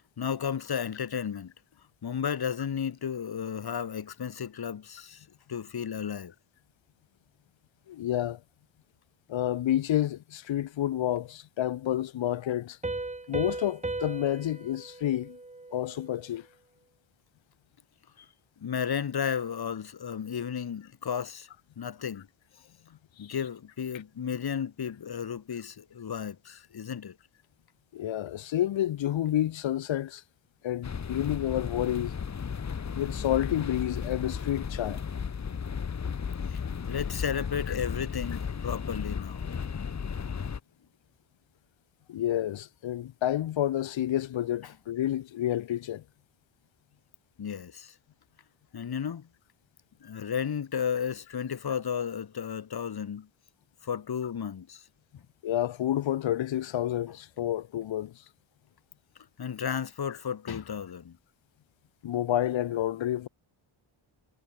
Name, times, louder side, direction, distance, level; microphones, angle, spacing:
voice 1, 0.2-1.5 2.0-5.2 5.5-6.3 18.2-18.3 18.6-21.5 21.8-22.3 23.2-27.2 36.5-39.5 44.6-44.7 47.4-47.9 48.7-49.3 50.0-53.3 53.8-54.8 57.1-57.2 59.4-61.2, left 7 dB, 50° left, 2.7 m, -33 dB
voice 2, 7.9-8.4 9.3-12.8 13.3-15.4 15.7-16.4 27.9-30.2 30.6-32.2 32.9-35.0 42.1-46.0 55.4-58.1 62.0-63.3, left 12 dB, 70° left, 0.9 m, -29 dB
Piano, 12.8-16.2, right 2 dB, 15° right, 3.5 m, -37 dB
sound 1, 30.8-40.6, left 6 dB, 35° left, 1.4 m, -34 dB
wide cardioid pair, 165°, 47 cm